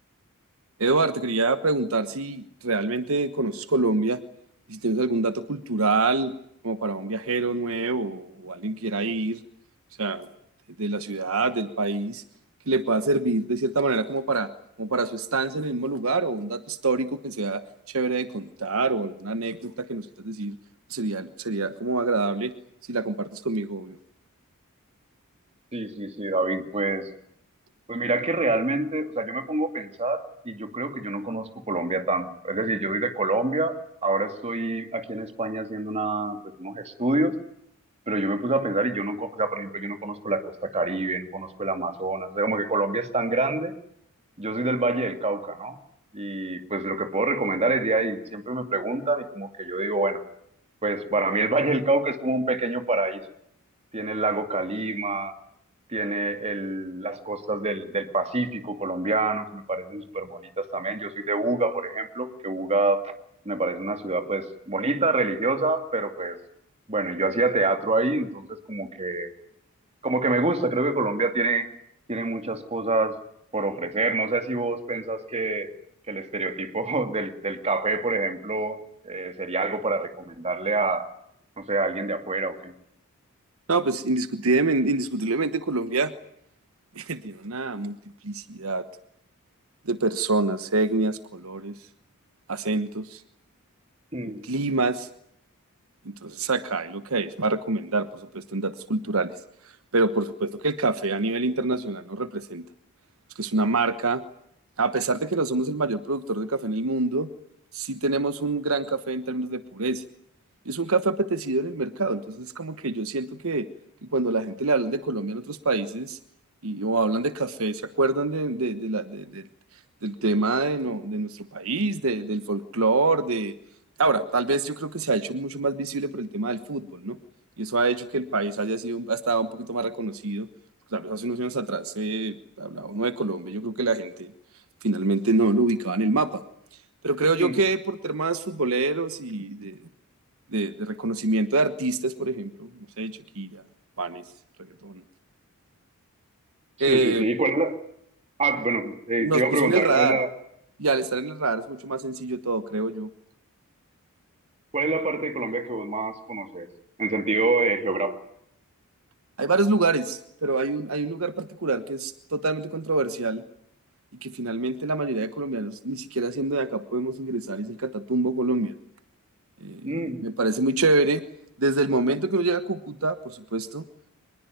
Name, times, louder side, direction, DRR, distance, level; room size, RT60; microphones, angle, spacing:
voice 1, 0.8-4.2 4.7-6.3 6.6-9.4 10.0-10.3 10.8-12.2 12.7-14.5 14.8-20.6 20.9-22.5 22.9-24.0 83.7-86.1 86.9-88.0 88.2-88.8 89.8-91.7 92.5-93.2 94.2-95.1 96.0-99.4 99.9-102.6 103.3-104.2 104.8-107.3 107.7-110.0 110.7-113.7 114.1-116.2 116.6-119.4 120.0-123.5 124.0-127.2 127.6-130.5 130.9-134.3 134.8-136.4 137.0-139.8 140.5-142.7 143.0-143.6 144.0-144.2 144.8-145.0 146.8-147.3 149.2-150.2 150.8-153.1 159.4-163.4 164.2-168.7 169.6-171.2 171.6-173.8, right 3 dB, 70° right, 12 dB, 1.2 m, -26 dB
voice 2, 25.7-27.1 27.9-33.7 34.0-37.3 38.1-43.7 44.4-45.8 46.1-50.2 50.8-53.2 53.9-55.3 55.9-63.0 63.4-66.4 66.9-69.3 70.0-71.7 72.1-73.2 73.5-75.7 76.1-78.8 79.0-81.1 81.6-82.7 94.1-94.4 137.4-137.5 146.8-147.8 148.4-150.3 154.7-156.7 157.0-158.2 169.8-170.2, right 2 dB, 30° right, 8 dB, 2.6 m, -26 dB
24.5 x 21.5 x 9.4 m, 0.73 s
head